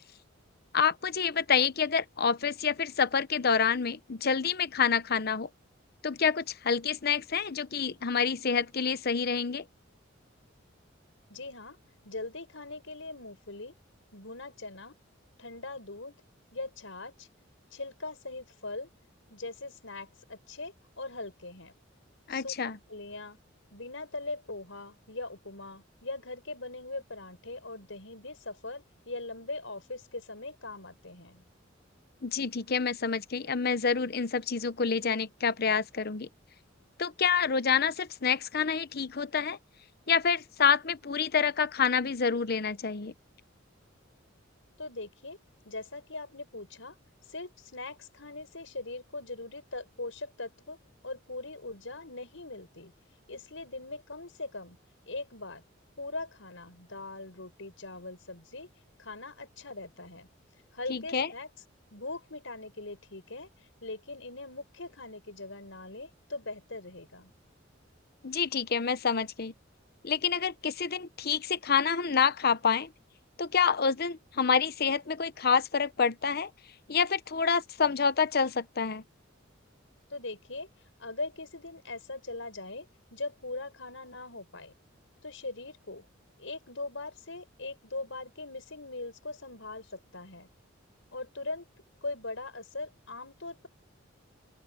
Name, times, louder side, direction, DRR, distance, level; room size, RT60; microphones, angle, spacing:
voice 1, 0.7-5.5 6.0-9.6 22.3-22.8 32.2-36.3 37.0-39.6 40.1-43.1 60.9-61.3 68.2-69.5 70.0-72.9 73.4-76.5 76.9-79.0, left 6 dB, 50° left, 0.8 m, -27 dB
voice 2, 11.3-11.8 12.0-13.7 14.1-14.9 15.4-16.1 16.5-17.3 17.7-18.9 19.3-21.7 22.3-22.5 22.9-23.4 23.7-31.4 44.8-45.4 45.6-47.0 47.3-50.8 51.0-52.9 53.3-54.8 55.1-55.6 56.0-58.7 59.0-60.3 60.7-61.5 61.9-63.5 63.8-67.3 80.1-80.7 81.0-82.9 83.1-84.7 85.2-86.1 86.4-90.5 91.1-91.7 92.0-93.7, left 2 dB, 75° left, 5.9 m, -40 dB
open air
head